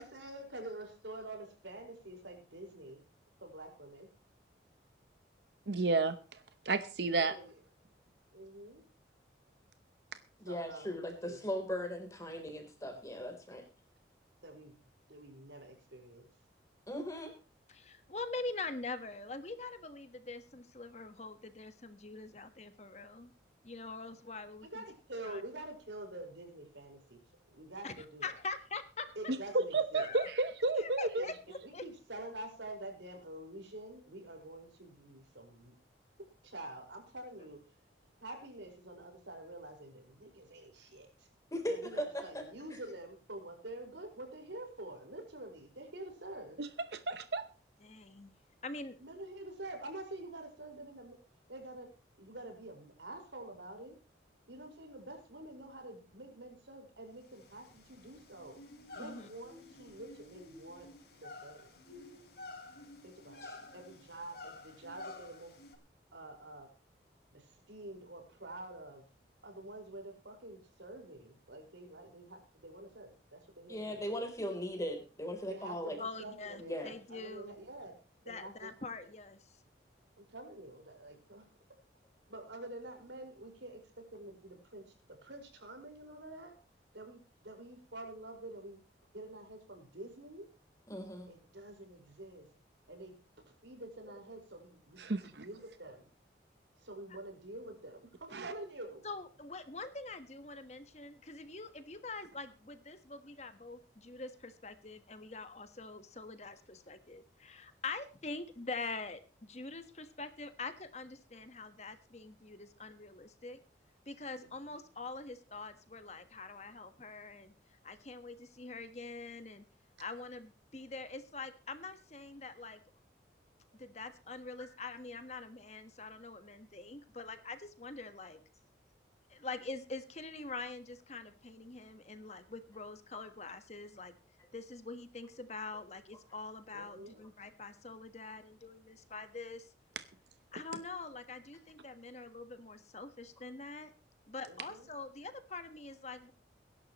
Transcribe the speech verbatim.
Because it restored all this fantasy. It's like Disney for black women. Yeah, I can see that. Mm-hmm. Yeah, true. Like the slow burn and pining and stuff. Yeah, that's right. That we that we never experienced. Mm-hmm. Well, maybe not never. Like, we gotta believe that there's some sliver of hope that there's some Judas out there for real. You know, or else why would we? We gotta kill. We gotta kill the Disney fantasy. We gotta do that. It doesn't exist. If we keep selling ourselves that damn illusion, we are going to be some child. I'm telling you, happiness is on the other side of realizing that niggas ain't shit. And we gotta start using them for what they're good, what they're here for. Literally, they're here to serve. I mean, no, they're here to serve. I'm not saying you gotta serve them. In a, they gotta, you gotta be an asshole about it. You know what I'm saying? The best women know how to make men serve and make them happy to do so. Men want to listen. They want to serve. Think about it. Every job, the jobs that they're most uh, uh, esteemed or proud of are the ones where they're fucking serving. Like they, like they have, they want to serve. That's what they. Yeah, they want to feel needed. They want to feel like, oh, like, oh yeah, yeah. They do. Yeah. That that part, yes. I'm telling you, that, like, but other than that, men, we can't expect them to be the prince, the Prince Charming and all of that that we that we fall in love with and we get in our heads from Disney. Mm-hmm. It doesn't exist, and they feed us in our heads so we, we deal with them. So we want to deal with them. I'm telling you. So wait, one thing I do want to mention, because if you if you guys like with this book, we got both Judah's perspective and we got also Soledad's perspective. I think that Judah's perspective, I could understand how that's being viewed as unrealistic because almost all of his thoughts were like, how do I help her? And I can't wait to see her again. And I want to be there. It's like, I'm not saying that like, that that's unrealistic. I mean, I'm not a man, so I don't know what men think. But like, I just wonder like, like is, is Kennedy Ryan just kind of painting him in like with rose colored glasses? Like, this is what he thinks about, like it's all about doing right by Soledad and doing this by this. I don't know, like I do think that men are a little bit more selfish than that. But also, the other part of me is like,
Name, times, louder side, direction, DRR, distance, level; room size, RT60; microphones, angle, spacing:
voice 1, 0.0-3.0 3.4-4.1 7.0-7.6 8.3-8.8 10.4-11.5 14.4-14.8 15.1-16.3 24.6-27.2 27.4-28.3 29.1-30.1 31.1-31.3 31.6-35.8 36.4-37.6 38.2-41.3 41.7-46.6 49.0-51.2 51.5-51.9 52.2-53.9 54.5-58.6 58.9-60.9 61.2-61.7 63.0-65.6 66.1-66.7 67.3-69.0 69.4-74.0 75.5-76.8 77.1-78.0 78.2-78.7 80.2-81.5 82.3-84.9 85.2-86.5 86.9-88.8 89.1-90.5 91.3-92.5 92.9-93.2 93.6-96.1 96.8-99.0 114.4-114.7 136.7-137.2 144.4-144.9, right 1 dB, 85° right, 3 dB, 5.0 m, -47 dB
voice 2, 5.7-6.2 6.6-7.3 29.3-29.4 29.7-31.3 46.6-46.7 47.1-47.5 95.0-95.4 98.3-98.5, right 3 dB, 70° right, 11 dB, 0.8 m, -31 dB
voice 3, 10.4-13.6 16.9-17.3 41.5-42.0 42.3-42.4 42.7-42.8 63.4-63.6 73.7-76.0 76.6-76.9 90.9-91.3, equal, 15° left, 4 dB, 3.5 m, -38 dB
voice 4, 17.7-23.3 23.6-24.7 25.2-25.4 27.8-29.1 29.9-30.3 30.8-31.8 47.8-48.3 48.6-49.0 59.0-59.3 76.0-77.6 78.3-79.4 99.0-113.6 114.1-117.5 117.8-119.6 120.0-122.8 123.8-128.4 129.3-134.1 134.5-139.7 140.5-143.9 144.3-146.3, left 3 dB, 35° left, 9 dB, 1.3 m, -44 dB
sound 1, 57.2-65.8, left 2 dB, 60° left, 3.7 m, -51 dB
21.5 x 11.5 x 3.0 m, 0.36 s
head